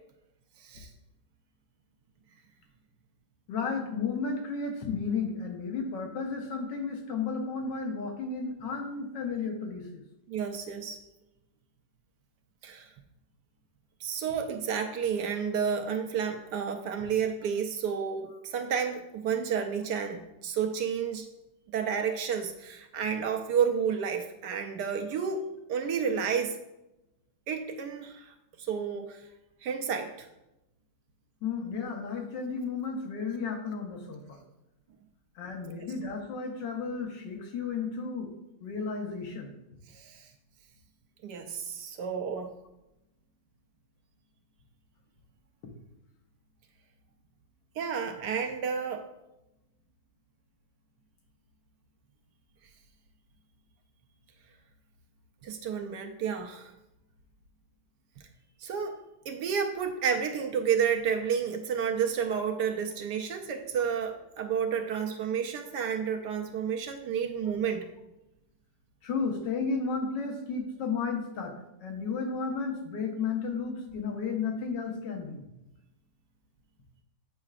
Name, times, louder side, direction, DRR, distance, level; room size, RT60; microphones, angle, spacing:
voice 1, 0.6-0.9 10.3-11.0 12.6-12.9 14.0-21.3 21.7-26.6 27.5-29.3 29.6-30.3 35.7-35.9 39.9-40.3 41.2-42.5 47.8-49.1 55.4-56.7 58.6-58.9 59.3-67.8, right 7 dB, 75° right, 5 dB, 1.1 m, -31 dB
voice 2, 3.5-10.0 31.4-34.4 35.3-38.3 38.6-39.5 69.0-75.5, left 5 dB, 75° left, 2 dB, 1.5 m, -33 dB
8.5 x 5.6 x 2.4 m, 0.93 s
omnidirectional pair, 2.0 m